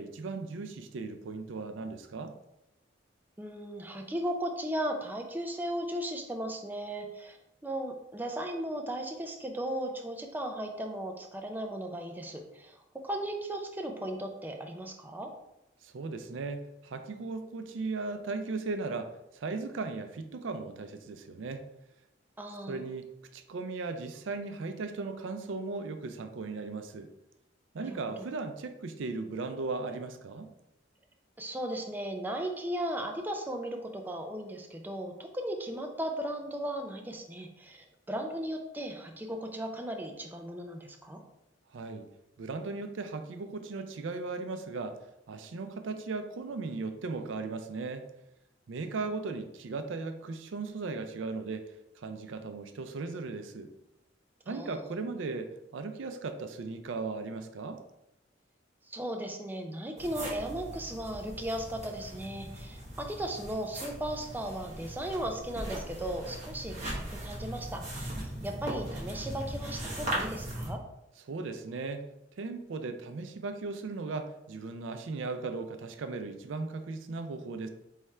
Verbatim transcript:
一番重視しているポイントは何ですか？うーん、履き心地や耐久性を重視してますね。のデザインも大事ですけど、長時間履いても疲れないものがいいです。他に気をつけるポイントってありますか？そうですね。履き心地や耐久性ならサイズ感やフィット感も大切ですよね。それあに口コミや実際に履いた人の感想もよく参考になります。あー、な何るほど。か普段チェックしているブランドはありますか？そうですね。ナイキやアディダスを見ることが多いんですけど、特に決まったブランドはないですね。ブランドによって履き心地はかなり違うものなんですか？はい。ブランドによって履き心地の違いはありますが、足の形や好みによっても変わりますね。メーカーごとに木型やクッション素材が違うので、感じ方も人それぞれです。あ何かこれまあ、で歩きやすかったスニーカーはありますか？そうですね。ナイキのエアマックスは歩きやすかったですね。アディダスのスーパースターはデザインは好きなんですけど、少し硬く感じました。やっぱり試し履きはした方がいいですか？そうですね。店舗で試し履きをするのが自分の足に合うかどうか確かめる一番確実な方法です。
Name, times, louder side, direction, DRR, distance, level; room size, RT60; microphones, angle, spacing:
voice 1, 0.0-2.4 15.8-21.6 22.7-23.0 23.3-27.1 27.7-30.5 41.7-42.1 42.4-45.0 45.3-48.1 48.7-53.7 54.5-57.8 71.3-72.1 72.4-77.7, right 3 dB, 75° right, 8 dB, 0.4 m, -37 dB
voice 2, 3.4-7.4 7.6-15.3 22.4-22.8 27.8-28.0 31.4-41.2 54.5-54.8 58.9-68.1 68.4-70.8, right 1 dB, 10° right, 3 dB, 0.4 m, -36 dB
sound 1, 60.0-70.7, right 1 dB, 40° right, 1.2 m, -39 dB
3.5 x 3.2 x 4.2 m, 0.86 s
head